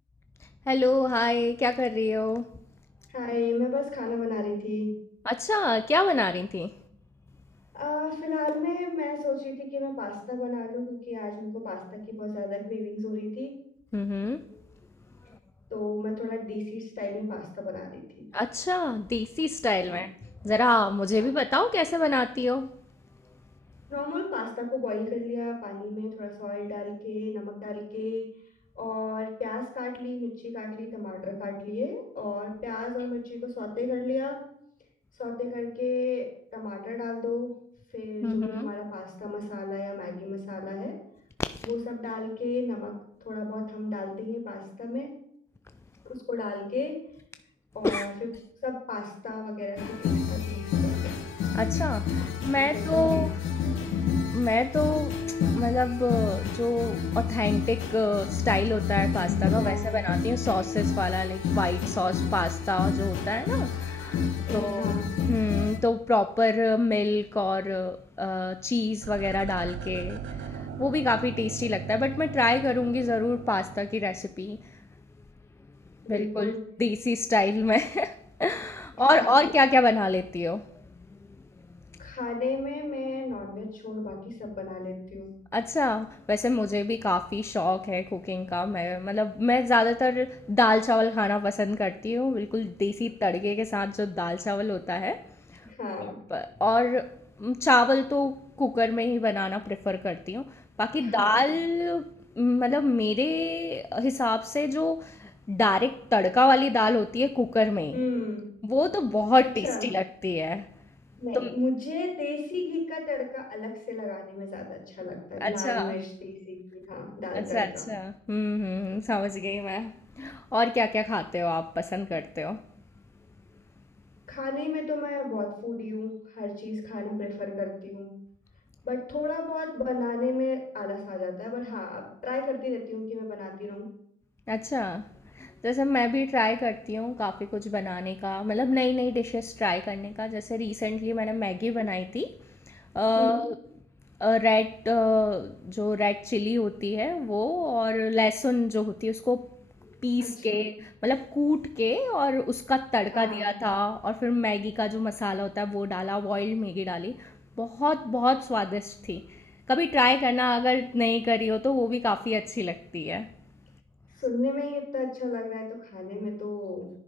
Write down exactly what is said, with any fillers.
Hello hi, क्या कर रही हो? हाय, मैं बस खाना बना रही थी। अच्छा, क्या बना रही थी? अ, फिलहाल में मैं सोच रही थी कि मैं पास्ता बना लूँ क्योंकि आज मेरे को पास्ता की बहुत ज़्यादा क्रेविंग्स हो रही थी। हम्म। तो मैं थोड़ा देसी स्टाइल में पास्ता बना रही थी। अच्छा, देसी स्टाइल में। ज़रा मुझे भी बताओ कैसे बनाती हो। नॉर्मल पास्ता को बॉईल कर लिया पानी में, थोड़ा सॉल्ट डाल के, नमक डाल के, और प्याज काट ली, मिर्ची काट ली, टमाटर काट लिए, और प्याज और मिर्ची को सौते कर लिया। सौते करके टमाटर डाल दो। फिर जो भी हम्म। हमारा पास्ता मसाला या मैगी मसाला है वो सब डाल के, नमक थोड़ा बहुत हम डालते ही हैं पास्ता में, उसको डाल के, और फिर सब पास्ता वगैरह सब एक साथ मिक्स कर लो। अच्छा, मैं तो मैं तो मतलब जो ऑथेंटिक स्टाइल होता है पास्ता का वैसे बनाती हूँ, सॉसेस वाला, लाइक वाइट सॉस पास्ता जो होता है ना। तो राइट, हाँ। हम्म, तो प्रॉपर मिल्क और चीज़ वगैरह डाल के वो भी काफ़ी टेस्टी लगता है। बट मैं ट्राई करूँगी ज़रूर पास्ता की रेसिपी, बिल्कुल बिल्कुल। देसी स्टाइल में। और और क्या क्या बना लेती हो? खाने में मैं नॉनवेज छोड़ बाकी सब बना लेती हूँ। अच्छा, वैसे मुझे भी काफ़ी शौक है कुकिंग का। मैं मतलब मैं ज़्यादातर दाल चावल खाना पसंद करती हूँ, बिल्कुल देसी तड़के के साथ जो दाल चावल होता है। हाँ। प- और चावल तो कुकर में ही बनाना प्रेफर करती हूँ। बाकी हाँ। दाल, मतलब मेरे हिसाब से जो डायरेक्ट तड़का वाली दाल होती है कुकर में ही, हम्म। वो तो बहुत अच्छा। टेस्टी लगती है। तो नहीं, मुझे देसी घी का तड़का अलग से लगाने में ज्यादा अच्छा लगता है, अच्छा, लाल मिर्च, देसी घी, हाँ, दाल अच्छा, तड़का। अच्छा। हम्म, हम्म, समझ गई मैं। और क्या क्या खाते हो, आप पसंद करते हो? खाने में तो मैं बहुत फूडी हूँ, हर चीज खाना प्रेफर करती हूँ। बट थोड़ा बहुत बनाने में आलस आ जाता है, बट हाँ, अब ट्राई करती रहती हूँ कि मैं बनाती रहूँ। अच्छा, जैसे मैं भी ट्राई करती हूँ काफ़ी कुछ बनाने का, मतलब नई नई डिशेस ट्राई करने का। जैसे रिसेंटली मैंने मैगी बनाई थी। हम्म। रेड जो रेड चिली होती है वो, और लहसुन जो होती है उसको पीस के, अच्छा। मतलब कूट के, और उसका तड़का दिया हाँ। था। और फिर मैगी का जो मसाला होता है वो डाला, बॉइल्ड मैगी डाली। बहुत बहुत स्वादिष्ट थी। कभी ट्राई करना, अगर नहीं करी हो तो वो भी काफ़ी अच्छी लगती है। सुनने में ही इतना अच्छा लग रहा है, तो खाने में तो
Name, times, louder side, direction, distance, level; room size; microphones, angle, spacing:
voice 1, 0.4-2.5 5.3-6.7 13.9-14.4 18.3-20.1 20.4-22.7 38.2-38.7 41.4-41.7 47.8-48.1 51.5-53.3 54.3-55.2 55.6-64.9 65.3-74.8 76.1-76.5 76.8-80.7 85.5-95.2 95.5-95.7 96.3-97.1 97.4-102.1 102.4-108.0 108.6-110.7 111.3-111.5 115.4-116.0 117.3-122.6 134.5-135.1 135.3-142.3 142.7-143.5 144.2-149.5 150.0-163.3, left 2 dB, 15° left, 0.4 m, -26 dB
voice 2, 3.1-4.9 7.7-13.6 15.7-18.3 19.9-20.0 21.2-21.3 23.9-28.3 28.8-34.4 35.1-36.3 36.5-37.5 37.9-41.0 41.6-45.1 46.1-47.0 47.7-48.3 48.6-51.1 52.5-53.2 53.6-53.9 59.5-60.0 64.5-65.1 76.0-76.6 78.9-79.3 82.0-85.3 95.7-96.2 101.0-101.4 107.9-108.4 109.6-109.9 111.2-117.9 124.3-128.1 128.8-133.9 143.2-143.4 150.2-150.7 153.1-153.5 164.1-166.9, left 3 dB, 40° left, 4.2 m, -33 dB
sound 1, 49.8-65.8, left 7 dB, 80° left, 1.4 m, -29 dB
Machinery BP, 69.0-74.2 74.5-74.6, right 6 dB, 75° right, 0.9 m, -38 dB
10.5 x 6.4 x 5.1 m
cardioid pair, 90°, 20 cm